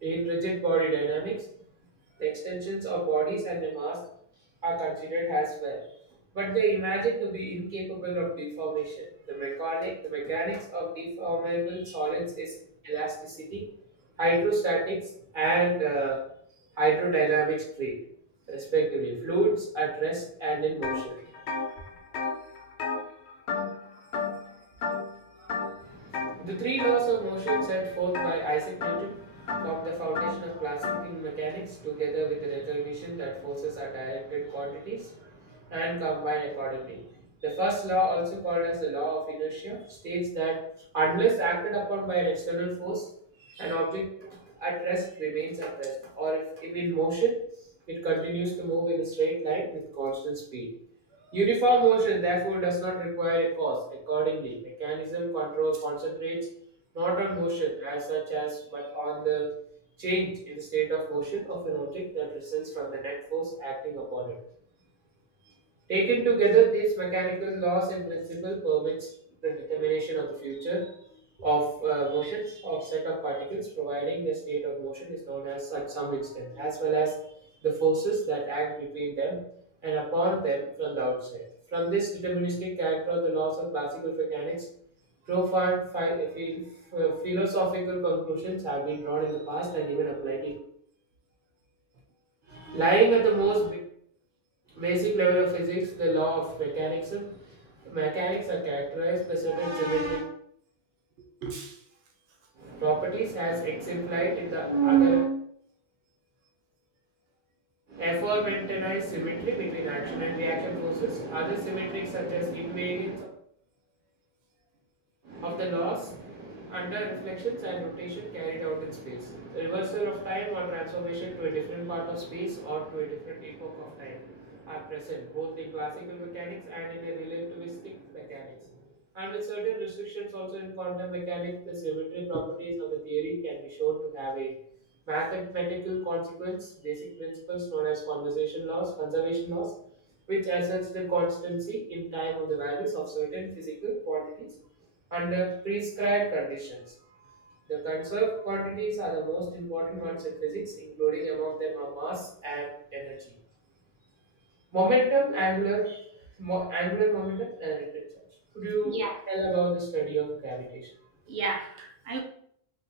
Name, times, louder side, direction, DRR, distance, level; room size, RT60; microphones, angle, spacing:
voice 1, 0.0-1.5 2.2-4.0 4.6-5.8 6.3-12.5 12.8-13.6 14.2-15.0 15.3-16.2 16.8-17.9 18.5-21.2 25.8-37.0 37.4-40.6 40.9-43.1 43.4-47.3 47.9-50.7 51.3-56.4 56.9-59.5 60.0-64.3 65.9-69.1 69.4-70.9 71.4-77.1 77.6-79.4 79.8-81.4 81.7-84.6 85.3-86.6 86.9-90.6 92.5-93.8 94.8-100.3 102.6-105.3 107.9-113.3 115.2-128.6 129.1-134.5 135.1-139.7 140.3-144.5 145.1-146.8 147.7-153.1 154.7-156.0 156.4-158.0 158.5-159.0 159.3-160.9, right 3 dB, 55° right, -4 dB, 1.3 m, -29 dB
sound 1, 20.8-21.0 21.3-23.9 24.1-24.5 24.8-25.2 25.5-26.3 26.8-27.1 27.4-31.1, left 4 dB, 85° left, 0.9 m, -32 dB
voice 2, 101.4-101.7 158.9-159.1 161.3-162.2, right 3 dB, 75° right, 1 dB, 0.8 m, -32 dB
2.8 x 2.6 x 3.7 m, 0.65 s
omnidirectional pair, 1.1 m